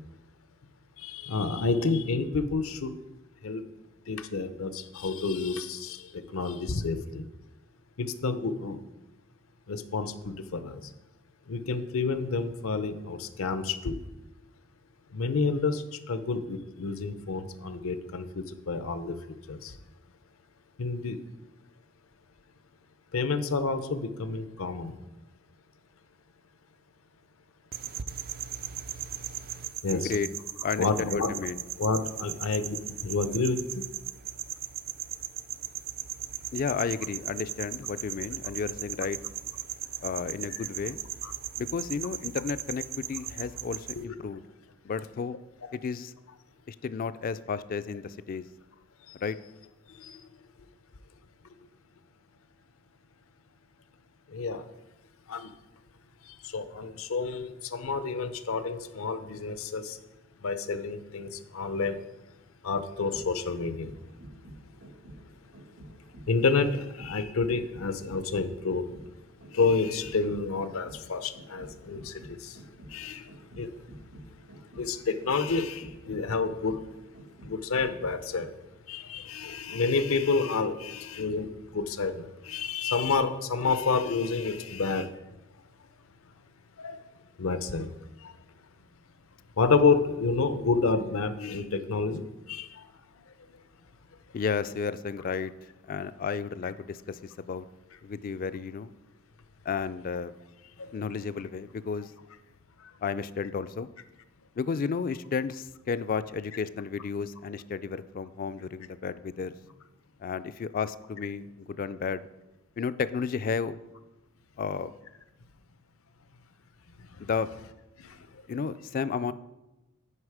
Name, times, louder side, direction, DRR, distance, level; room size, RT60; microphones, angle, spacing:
voice 1, 1.0-2.9 3.4-3.6 4.1-7.2 8.0-8.8 9.7-10.9 11.5-14.0 15.1-19.8 20.8-21.2 23.1-25.0 29.8-30.1 30.8-31.3 31.8-33.8 41.2-41.3 44.0-44.1 49.1-49.2 49.9-50.2 54.3-54.6 55.3-55.5 56.2-60.0 60.4-62.0 62.6-64.0 66.3-68.9 69.5-72.6 72.9-73.3 73.6-73.7 74.7-76.9 77.4-78.5 78.9-85.2 86.8-87.0 87.4-88.3 89.6-92.9 100.8-101.0 102.8-102.9 117.2-117.3 118.0-118.4, left 4 dB, 80° left, 11 dB, 0.6 m, -29 dB
sound 1, 27.7-44.0, right 10 dB, 45° right, 0.3 m, -38 dB
voice 2, 29.9-30.3 30.6-31.6 36.5-39.2 40.0-41.0 41.6-44.4 44.8-45.4 45.7-46.1 46.7-48.4 49.2-49.4 94.3-95.5 95.9-97.6 98.0-98.9 99.7-100.3 100.9-102.1 103.0-103.9 104.6-109.5 110.2-112.2 112.8-113.8 114.6-114.9 117.2-117.5 118.5-119.3, left 5 dB, 40° left, 14 dB, 0.3 m, -32 dB
sound 2, 62.9-78.8 79.1-79.2, right 1 dB, 85° right, 2.1 m, -49 dB
9.8 x 5.1 x 4.8 m, 0.99 s
head